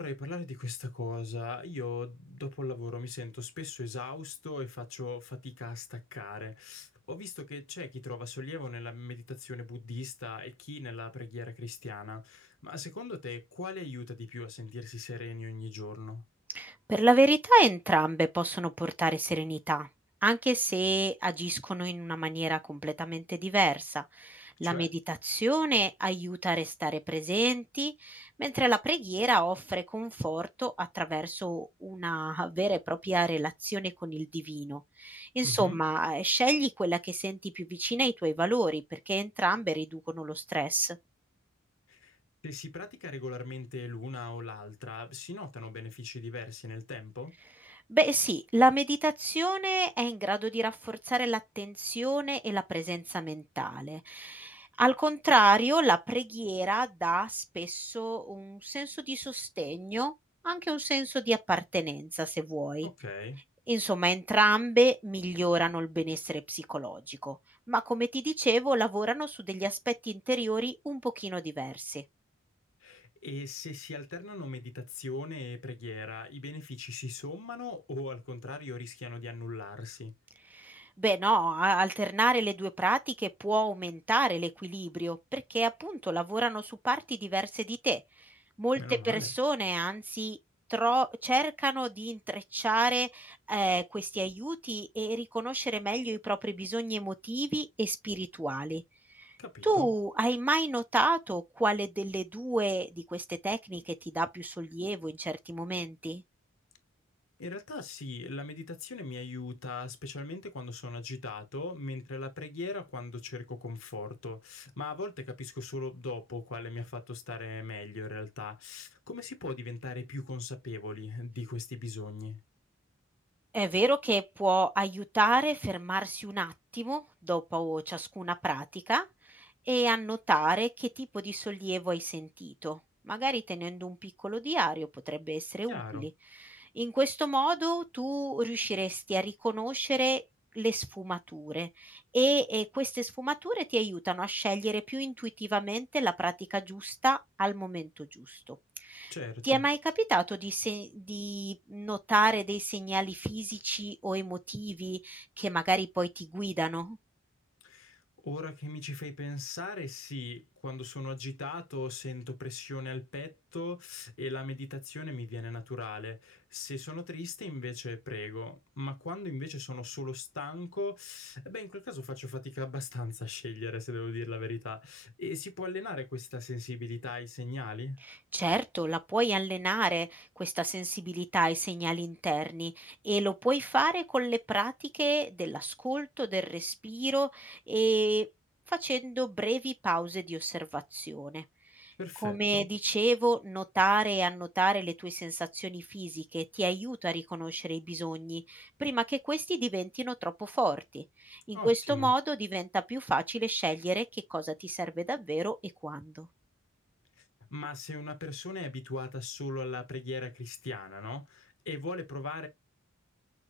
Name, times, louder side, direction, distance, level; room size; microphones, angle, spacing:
voice 1, 0.0-16.2 24.6-24.9 35.4-35.8 41.9-42.2 42.4-47.3 62.8-63.4 72.8-80.1 88.8-89.3 99.4-99.9 107.4-122.4 135.7-136.1 149.1-149.6 157.6-158.0 158.2-178.0 192.0-192.7 201.5-202.1 207.5-212.5, left 3 dB, 80° left, 1.1 m, -39 dB
voice 2, 16.5-19.9 20.2-41.0 47.7-60.1 60.4-62.9 63.7-67.4 67.7-72.0 80.5-88.0 88.6-90.4 90.7-98.8 99.2-99.3 99.6-106.2 123.5-132.8 133.1-136.1 136.4-140.2 140.5-149.1 149.4-157.0 178.1-188.3 188.7-191.4 191.8-191.9 192.2-205.6 205.8-206.3, right 2 dB, 10° right, 0.4 m, -30 dB
6.2 x 2.6 x 3.0 m
head